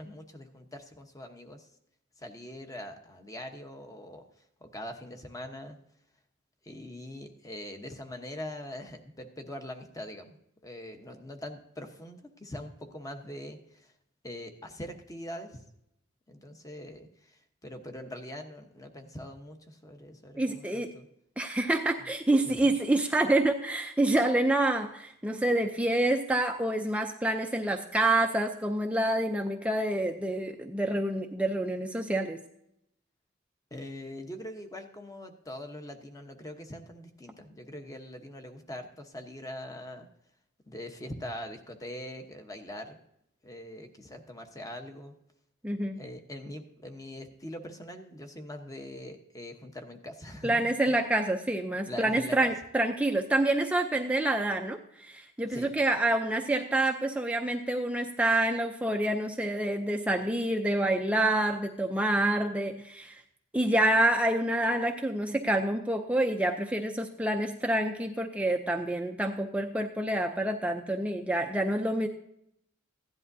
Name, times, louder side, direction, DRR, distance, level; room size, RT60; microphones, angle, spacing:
voice 1, 0.0-1.7 2.2-4.3 4.6-5.8 6.6-13.9 14.2-15.6 16.3-21.1 22.5-22.7 33.7-40.1 40.7-43.0 43.4-45.1 46.0-51.0 51.9-52.5 55.5-55.7, left 1 dB, 15° left, 5 dB, 1.0 m, -42 dB
voice 2, 20.4-20.9 21.4-32.4 45.6-46.0 50.4-63.2 63.5-72.1, right 1 dB, 5° right, 2 dB, 0.5 m, -27 dB
16.0 x 10.5 x 2.7 m, 0.76 s
head